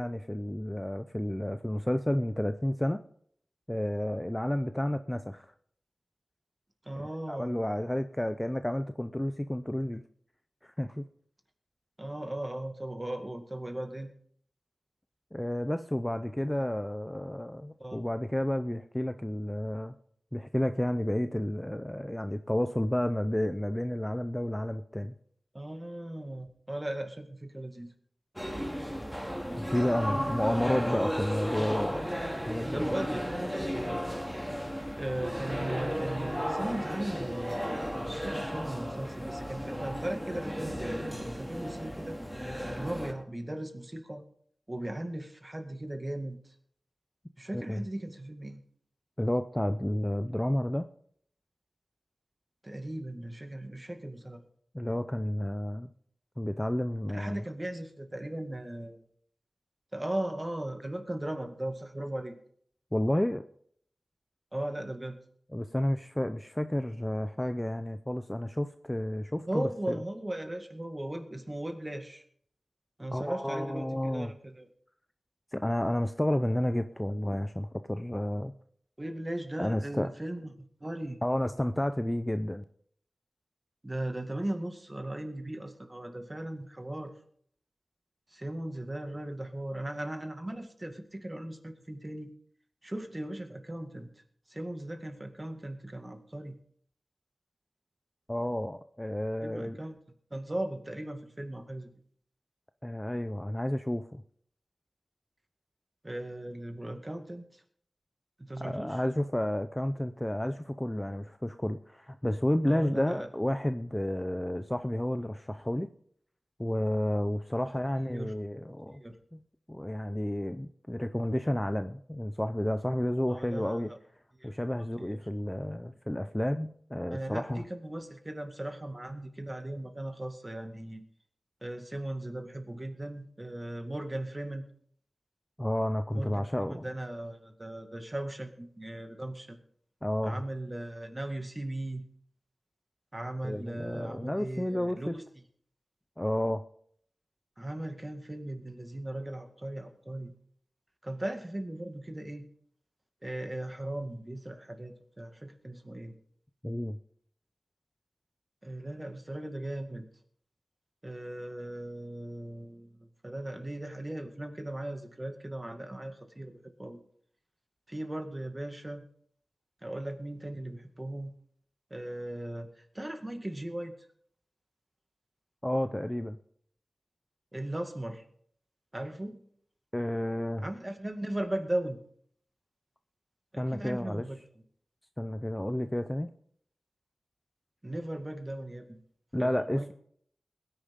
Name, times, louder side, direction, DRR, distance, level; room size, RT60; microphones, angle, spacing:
voice 1, 0.0-3.0 3.7-5.5 7.0-10.0 10.6-11.0 15.3-19.9 20.3-25.2 29.6-32.1 32.5-32.9 47.5-47.8 49.2-50.9 54.7-55.9 56.4-57.4 62.9-63.4 65.5-70.0 73.1-74.3 75.5-78.5 79.6-80.1 81.2-82.6 98.3-99.8 102.8-104.2 108.6-115.9 116.6-119.0 119.3-119.4 119.7-123.9 124.4-127.6 135.6-136.9 140.0-140.4 143.4-145.1 146.2-146.6 156.6-157.0 175.6-176.4 179.9-180.7 183.6-184.2 185.2-186.3 189.3-189.9, left 1 dB, 10° left, 9 dB, 0.6 m, -31 dB
voice 2, 6.8-7.6 12.0-14.1 17.8-18.0 25.5-27.9 30.1-30.4 32.7-33.2 35.0-37.6 38.1-42.2 42.7-44.2 44.7-46.5 47.4-48.6 52.6-54.4 57.1-59.0 59.9-62.3 64.5-65.2 69.5-72.2 73.0-74.7 79.0-80.5 80.8-81.2 83.8-87.1 88.3-92.3 92.8-94.1 94.5-96.6 99.4-100.0 100.3-101.9 106.0-107.6 108.4-109.0 112.7-113.3 118.0-118.3 119.0-119.2 123.3-124.0 124.4-124.5 125.0-125.2 127.1-131.0 131.6-134.7 136.1-139.6 140.2-142.0 143.1-145.2 147.6-150.3 151.0-152.5 153.2-156.1 158.6-160.1 161.0-167.0 167.9-169.0 169.8-171.3 171.9-173.9 177.5-178.2 178.9-179.4 180.6-182.0 183.5-184.4 187.8-189.0 189.4-189.9, right 1 dB, 25° right, 5 dB, 2.0 m, -37 dB
sound 1, 28.4-43.1, equal, 5° right, 2.4 m, -34 dB
21.5 x 10.0 x 3.7 m, 0.62 s
wide cardioid pair, 80°, 0 cm